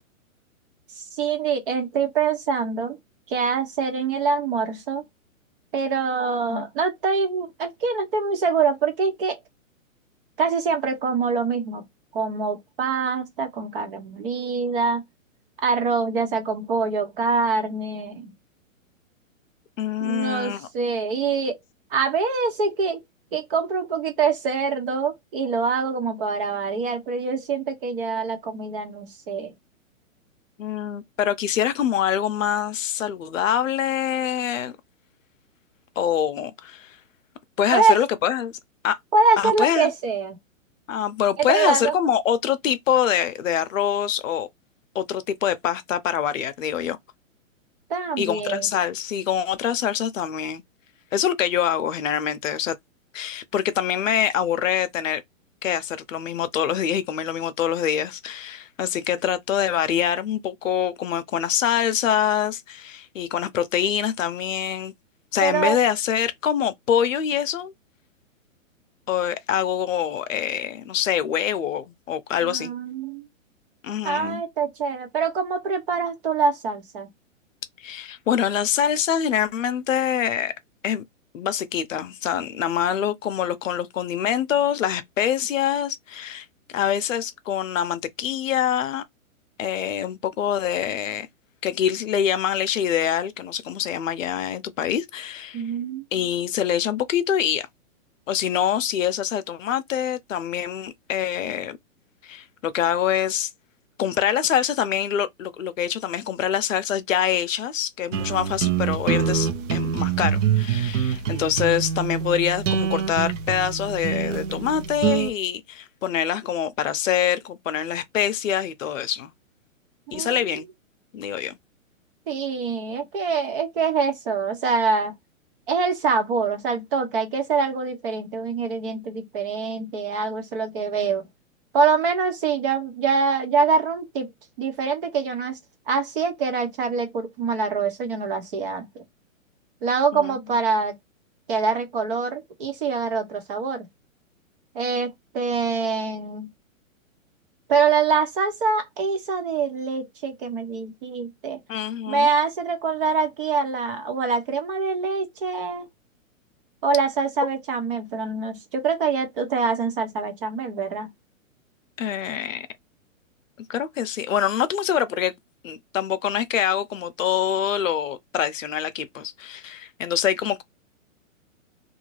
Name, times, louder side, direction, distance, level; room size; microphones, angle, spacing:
voice 1, 1.0-3.0 3.3-5.0 5.7-9.4 10.4-11.8 12.1-15.0 15.6-18.3 20.0-21.6 21.9-23.0 23.3-29.5 37.7-38.0 39.1-40.4 41.4-41.9 47.9-48.7 65.4-65.8 72.4-73.3 74.0-77.1 95.5-96.0 120.1-120.4 122.3-125.1 125.7-131.2 131.7-134.3 134.6-135.6 135.9-139.0 139.8-140.9 141.5-143.9 144.7-146.5 147.7-151.6 152.1-155.9 156.8-161.1, right 5 dB, 40° right, 1.0 m, -24 dB
voice 2, 19.8-20.7 30.6-34.7 36.0-37.0 37.6-38.5 38.8-39.0 39.4-39.9 40.9-44.5 44.9-47.0 48.2-50.6 51.1-52.7 53.1-55.2 55.6-64.9 65.3-67.7 69.1-72.7 73.8-74.4 77.8-80.5 80.8-81.0 81.3-86.5 86.7-89.0 89.6-91.3 91.6-95.6 96.1-97.7 98.3-101.8 102.2-103.5 104.0-119.3 120.1-120.7 121.1-121.6 131.0-131.1 140.1-140.4 151.7-152.3 162.0-162.7 163.7-165.3 165.6-170.6, left 9 dB, 65° left, 0.7 m, -25 dB
sound 1, 108.1-115.3, right 8 dB, 65° right, 0.7 m, -25 dB
2.7 x 2.3 x 3.1 m
hypercardioid pair, 150°, 41 cm